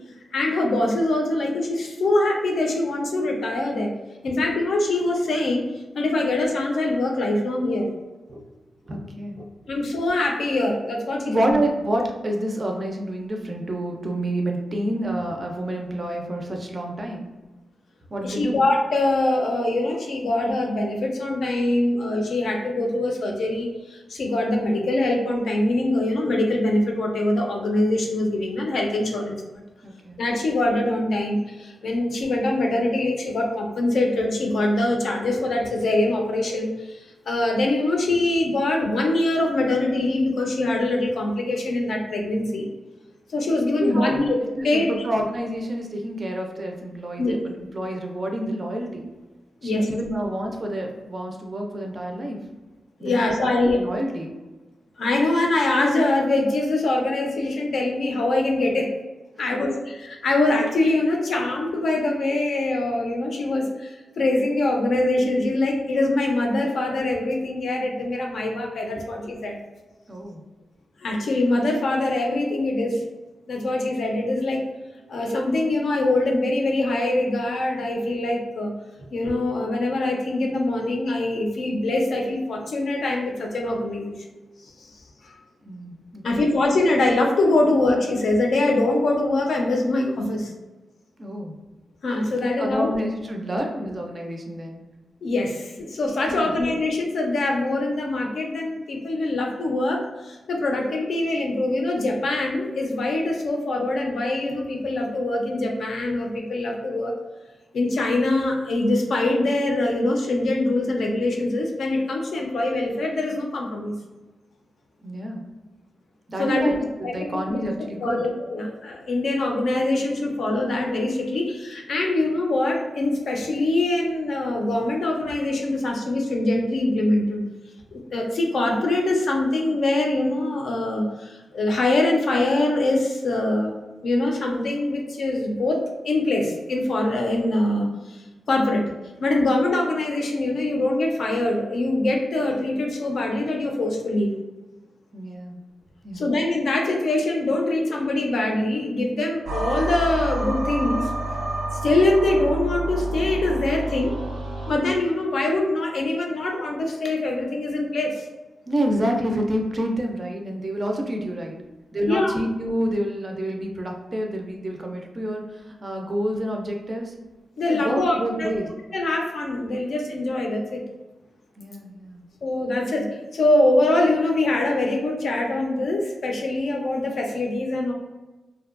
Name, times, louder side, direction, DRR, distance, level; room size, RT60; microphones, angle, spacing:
voice 1, 0.3-3.9 4.2-5.7 5.9-7.9 9.7-11.4 18.2-29.4 30.2-42.7 43.3-44.4 44.6-44.9 47.2-47.3 49.6-49.9 53.0-53.8 55.0-58.9 59.4-69.6 71.0-73.0 73.5-74.6 75.1-78.7 79.1-84.1 84.8-84.9 86.2-90.5 92.0-92.9 95.2-107.1 107.7-113.9 116.4-116.7 117.0-117.6 118.0-127.4 127.9-133.7 134.0-137.9 138.5-138.8 139.2-144.3 146.1-151.1 151.8-154.1 154.7-158.2 162.1-162.3 167.6-168.5 168.9-170.8 172.4-173.1 173.3-177.9, left 2 dB, 70° left, 1 dB, 0.5 m, -23 dB
voice 2, 8.9-9.5 11.3-17.3 18.1-18.6 29.8-30.2 43.8-44.2 44.6-47.4 47.7-49.1 49.6-52.4 53.0-54.3 59.5-59.6 70.1-70.4 85.6-86.6 87.6-87.7 91.2-91.5 92.6-94.8 96.3-96.6 115.0-115.4 116.3-118.2 145.1-145.6 146.0-146.3 158.7-161.6 161.9-165.4 165.7-167.1 167.7-168.7 171.6-172.2, right 1 dB, 30° right, 2 dB, 0.4 m, -28 dB
sound 1, 149.5-154.8, right 2 dB, 90° right, 0.5 m, -29 dB
2.6 x 2.2 x 2.4 m, 1.1 s
wide cardioid pair, 160°, 0 cm